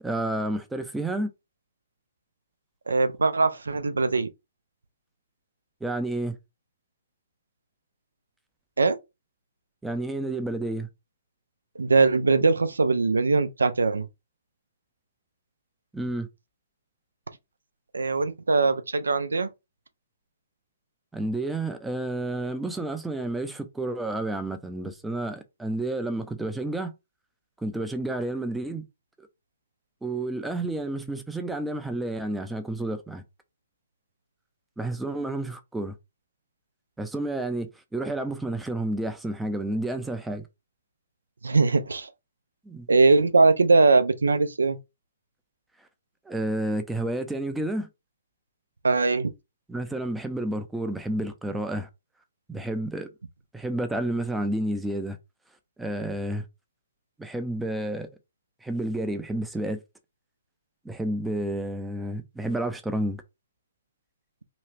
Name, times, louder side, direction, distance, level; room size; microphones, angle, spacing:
voice 1, 0.0-1.3 5.8-6.3 9.8-10.9 15.9-16.3 21.1-26.9 27.6-28.8 29.2-29.3 30.0-33.2 34.8-35.9 37.0-40.4 42.7-42.9 46.3-47.9 49.7-51.9 52.5-53.1 53.5-55.2 55.8-56.4 57.2-58.1 58.6-59.8 60.8-63.2, right 1 dB, 5° right, 0.5 m, -30 dB
voice 2, 2.9-4.3 8.8-9.0 11.8-14.1 17.9-19.5 41.4-42.1 42.9-44.8 48.8-49.3, right 3 dB, 80° right, 0.4 m, -21 dB
2.9 x 2.3 x 3.2 m
figure-of-eight pair, 130°, 0 cm